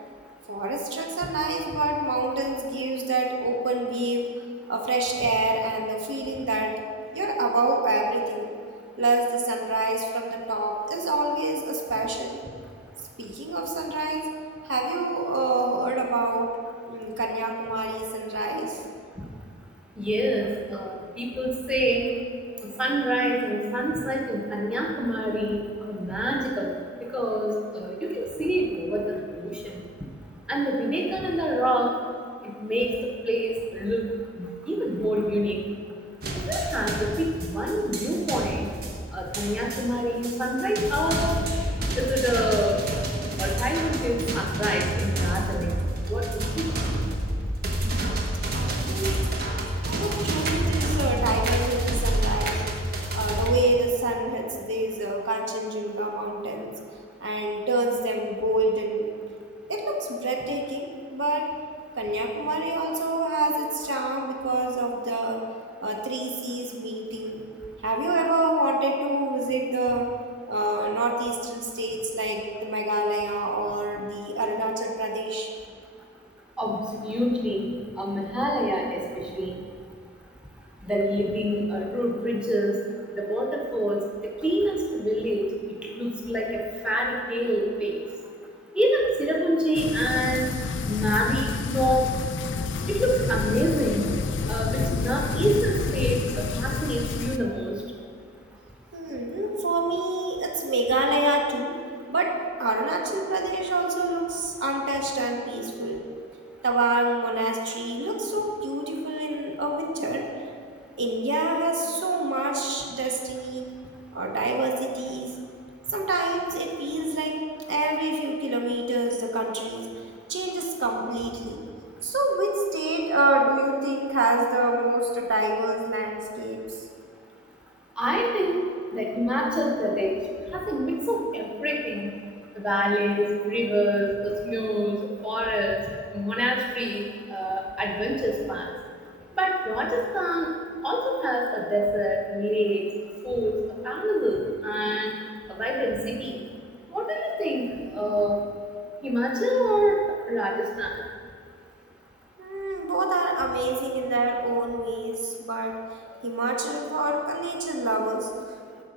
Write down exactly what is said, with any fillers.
Forest trucks are nice, but mountains gives that open view, a fresh air, and the feeling that you're above everything. Plus, the sunrise from the top is always a special. Speaking of sunrise, have you uh, heard about mm, Kanyakumari sunrise? Yes, uh, people say sunrise and sunset in Kanyakumari are magical because uh, you can see it over the ocean. And the Vivekananda rock, it makes the place look even more unique. If you have to pick one viewpoint, uh, Kanyakumari sunrise hour, is it a alternative sunrise in Darjeeling? What do you think? This uh, diamond sunrise, uh, the way the sun hits these uh, Kanchenjunga mountains and turns them golden. It looks breathtaking, but Kanyakumari also has its charm because of the uh, three seas meeting. Have you ever wanted to visit the uh, northeastern states like the Meghalaya or the Arunachal Pradesh? Absolutely, a Meghalaya especially. The living uh, road bridges, the waterfalls, the cleanest village, it looks like a fairy tale place. Even Sirapunchi and Mavi Top, it looks amazing, uh, which northeastern states uh, fascinates you the most. Hmm, for me, it's Meghalaya too, but Arunachal Pradesh also looks untouched and peaceful. Tawang Monastery looks so beautiful in a winter. India has so much destiny or diversities. Sometimes it feels like every few kilometers the country changes completely. So, which state uh, do you think has the most diverse landscapes? I think that Himachal Pradesh has a mix of everything: valleys, rivers, snows, forests, monasteries, uh, adventure spots. But Rajasthan also has a desert, lakes, forts, palaces, and a vibrant city. What do you think? Uh, Himachal or Rajasthan? Hmm, both are amazing in their own ways, but Himachal for nature lovers.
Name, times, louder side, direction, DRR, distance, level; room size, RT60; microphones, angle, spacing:
voice 1, 0.5-4.3 4.7-6.8 7.1-8.5 9.0-12.4 13.2-14.3 14.6-16.5 16.9-18.8 48.5-49.2 49.9-52.6 53.1-56.8 57.2-59.1 59.7-61.5 61.9-65.4 65.8-67.4 67.8-70.1 70.5-75.5 98.9-101.8 102.1-102.3 102.6-106.0 106.6-110.3 111.0-113.7 114.1-115.3 115.9-117.4 117.7-119.9 120.3-121.6 122.0-126.6 152.4-155.8 156.2-158.5, right 2 dB, 75° right, 2 dB, 1.1 m, -26 dB
voice 2, 20.0-22.1 22.6-26.7 27.1-29.8 30.5-31.9 32.4-34.1 34.4-35.6 36.3-38.7 39.1-41.4 42.0-42.8 43.4-45.8 46.1-46.6 76.6-77.7 78.0-79.6 80.8-82.8 83.2-84.0 84.4-85.5 85.9-88.1 88.7-90.5 90.9-92.1 92.9-94.1 94.5-97.8 128.0-130.2 130.5-132.1 132.6-135.8 136.1-137.0 137.3-138.7 139.4-140.5 140.8-142.8 143.2-143.6 143.8-145.1 145.5-146.4 146.9-147.7 147.9-148.4 149.0-150.0 150.3-151.0, equal, 5° right, -1 dB, 1.0 m, -26 dB
sound 1, 36.2-53.5, right 1 dB, 50° right, 1.0 m, -28 dB
sound 2, 89.8-97.4, left 4 dB, 70° left, 0.4 m, -29 dB
8.8 x 6.1 x 5.3 m, 2.2 s
head